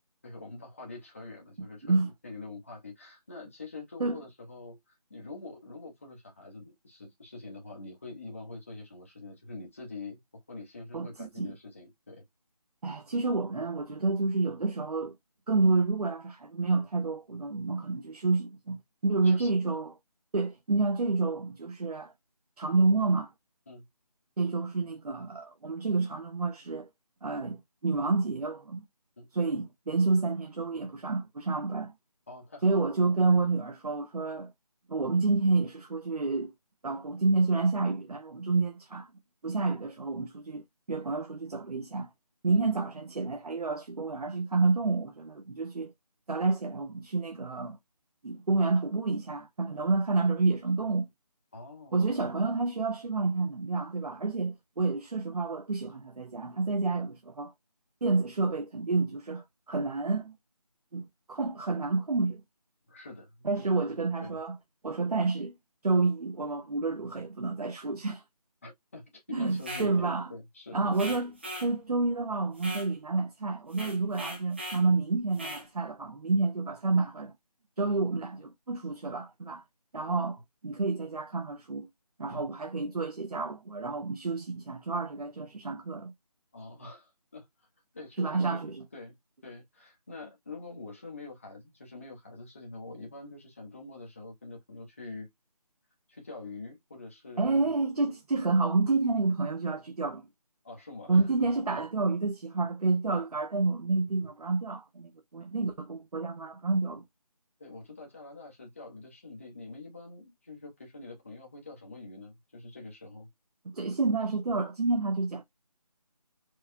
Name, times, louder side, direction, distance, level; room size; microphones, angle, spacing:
voice 1, 0.2-4.8 5.1-10.2 10.5-12.2 19.2-19.5 23.7-23.9 29.2-29.3 32.3-32.8 42.5-42.7 51.5-52.0 62.9-63.3 63.6-64.4 68.6-71.1 77.8-77.9 82.3-82.5 86.5-87.5 87.9-88.6 88.9-89.1 89.4-95.3 96.1-97.7 100.6-101.2 107.6-113.3, left 3 dB, 20° left, 0.8 m, -45 dB
voice 2, 10.9-11.5 12.8-15.2 15.5-19.9 20.3-22.1 22.6-23.3 24.4-26.9 27.2-28.8 29.3-31.9 32.6-34.5 34.9-36.5 36.8-39.1 39.4-40.6 40.9-42.1 42.4-45.9 46.3-47.8 48.2-51.1 51.9-57.5 58.0-60.4 60.9-61.0 61.3-62.4 63.4-64.6 64.8-65.5 65.8-68.2 69.3-70.3 70.7-77.3 77.8-79.6 79.9-81.9 82.2-86.1 88.2-88.8 97.4-100.2 101.1-107.0 113.7-115.4, right 3 dB, 70° right, 0.8 m, -29 dB
sound 1, 69.5-69.9 70.9-71.7 72.6-72.9 73.7-74.9 75.3-75.7, equal, 15° right, 0.8 m, -39 dB
4.6 x 2.2 x 2.5 m
figure-of-eight pair, 170°, 20 cm